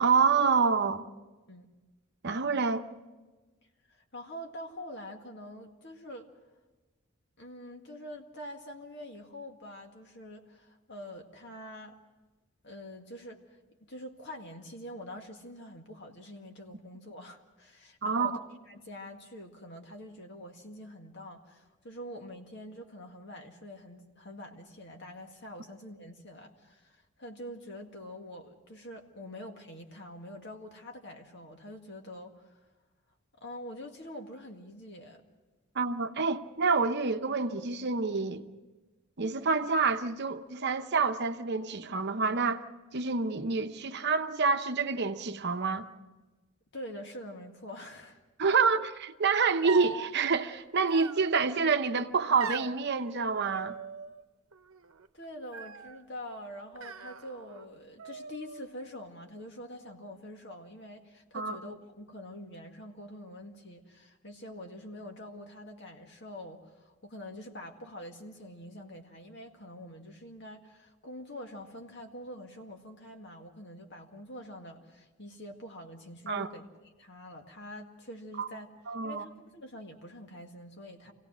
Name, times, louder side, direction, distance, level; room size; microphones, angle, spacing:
voice 1, 0.0-1.1 2.2-2.9 18.0-18.4 35.7-38.4 39.2-42.6 42.9-45.9 48.4-53.7 61.3-61.6 76.3-76.5 78.4-78.5 78.9-79.2, right 5 dB, 50° right, 0.8 m, -27 dB
voice 2, 3.9-6.3 7.4-12.0 12.6-18.4 18.7-32.6 33.3-35.3 46.7-48.2 55.1-78.7 79.0-81.1, left 1 dB, 55° left, 2.0 m, -45 dB
sound 1, 49.7-50.1 50.9-51.6 52.4-52.8 53.4-54.2 54.5-55.1 55.5-56.1 56.8-57.7 58.0-58.7, right 6 dB, 80° right, 0.9 m, -41 dB
26.5 x 17.0 x 6.2 m
head